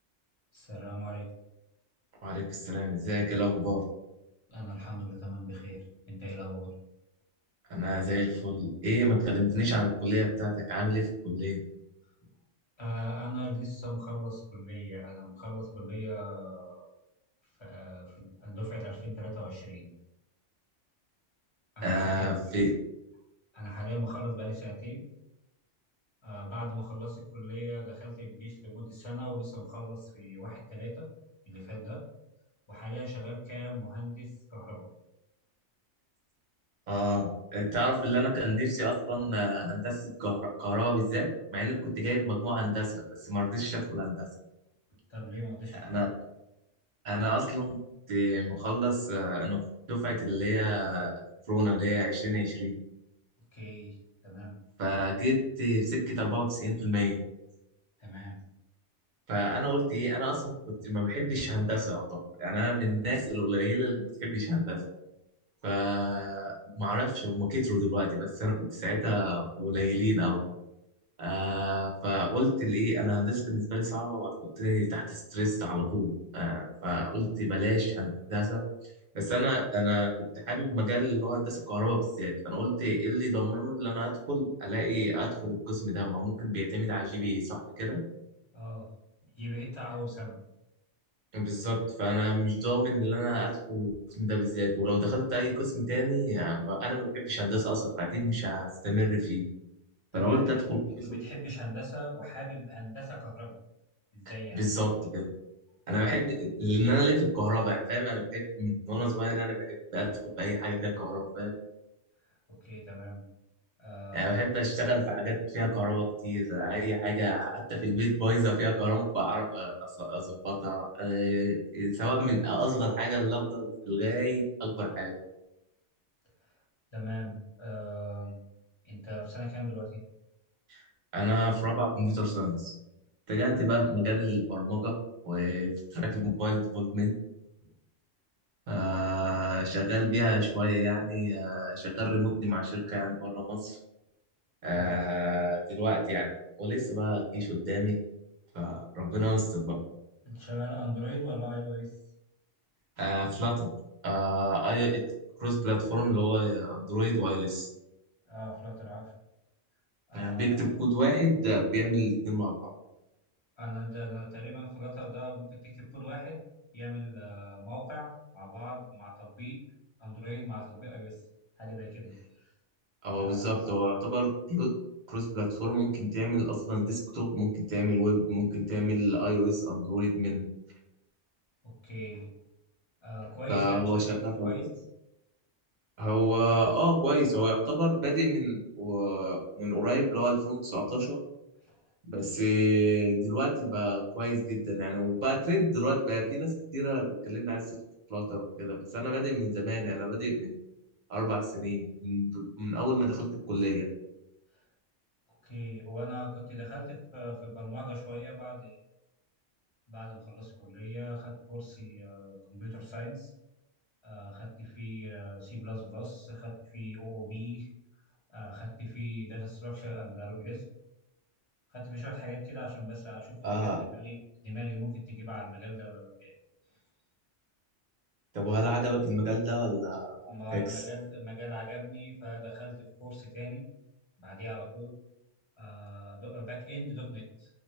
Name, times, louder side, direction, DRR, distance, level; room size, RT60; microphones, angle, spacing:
voice 1, 0.5-1.3 4.5-6.7 12.8-16.8 17.6-19.9 21.8-22.3 23.5-25.0 26.2-31.1 31.5-32.0 32.7-34.9 45.1-46.2 53.5-54.0 54.2-54.5 58.0-58.4 88.5-88.9 89.4-90.4 100.1-100.6 101.0-103.5 104.1-104.6 112.5-113.2 113.8-114.5 126.4-126.5 126.9-128.4 128.8-130.0 137.6-137.7 144.7-145.0 150.2-151.9 158.3-159.1 160.1-160.8 163.6-166.4 166.7-169.6 170.0-171.2 171.6-172.1 172.4-172.5 173.2-173.7 181.8-182.3 183.0-184.8 191.6-191.8 204.5-204.6 205.4-208.8 209.9-213.3 214.0-217.7 218.3-220.6 221.7-226.3 230.3-233.6 234.2-234.9 235.6-237.5, equal, 30° left, -5 dB, 0.8 m, -40 dB
voice 2, 2.2-3.8 7.7-11.6 21.8-22.7 36.9-41.3 41.5-44.3 45.8-46.1 47.0-47.8 48.1-49.6 49.9-51.1 51.5-52.7 54.8-57.2 59.3-60.5 60.8-64.8 65.6-70.4 71.2-78.6 79.1-80.1 80.5-88.0 91.3-99.4 100.1-101.2 104.3-105.3 105.9-109.6 109.9-110.1 110.4-111.5 114.1-125.1 130.7-130.8 131.1-132.7 133.3-134.9 135.2-137.1 138.7-143.8 144.6-146.3 146.6-147.9 148.5-149.8 153.0-153.7 154.0-155.0 155.4-157.7 160.1-162.7 173.0-174.7 175.1-180.5 183.5-184.5 186.0-191.2 192.1-197.6 198.1-200.5 201.1-203.9 223.4-223.8 228.3-230.8, equal, 50° right, -2 dB, 0.7 m, -29 dB
2.0 x 2.0 x 3.0 m, 0.87 s
omnidirectional pair, 1.2 m